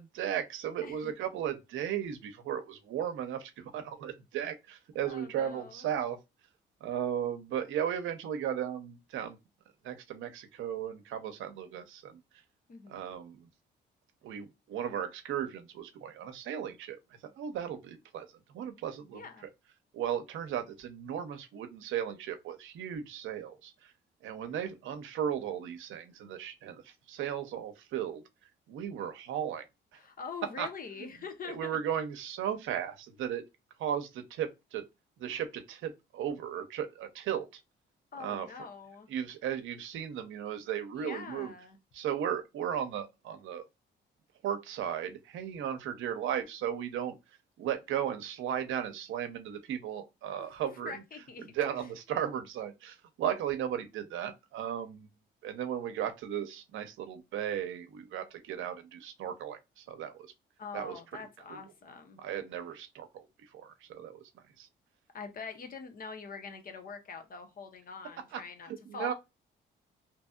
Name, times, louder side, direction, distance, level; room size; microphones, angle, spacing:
voice 1, 0.0-6.2 6.8-9.4 9.8-12.2 12.9-13.5 14.2-17.0 17.4-18.3 18.5-19.2 19.9-23.9 24.2-28.2 28.7-29.6 30.6-30.7 31.0-31.1 31.5-33.4 33.8-34.8 35.2-37.5 38.2-38.5 39.1-41.5 41.9-43.6 44.4-47.2 47.6-51.0 51.5-55.1 55.4-60.3 60.7-61.0 61.5-61.6 62.2-63.3 63.5-64.2 64.6-64.7 68.3-68.4 68.7-69.1, right 9 dB, 85° right, 0.7 m, -36 dB
voice 2, 5.0-5.8 12.7-13.2 19.1-19.5 30.0-31.8 38.1-39.1 41.0-41.8 50.4-50.5 50.8-51.5 60.6-62.2 65.1-69.1, left 5 dB, 45° left, 0.9 m, -44 dB
2.9 x 2.6 x 2.3 m
cardioid pair, 90°, 20 cm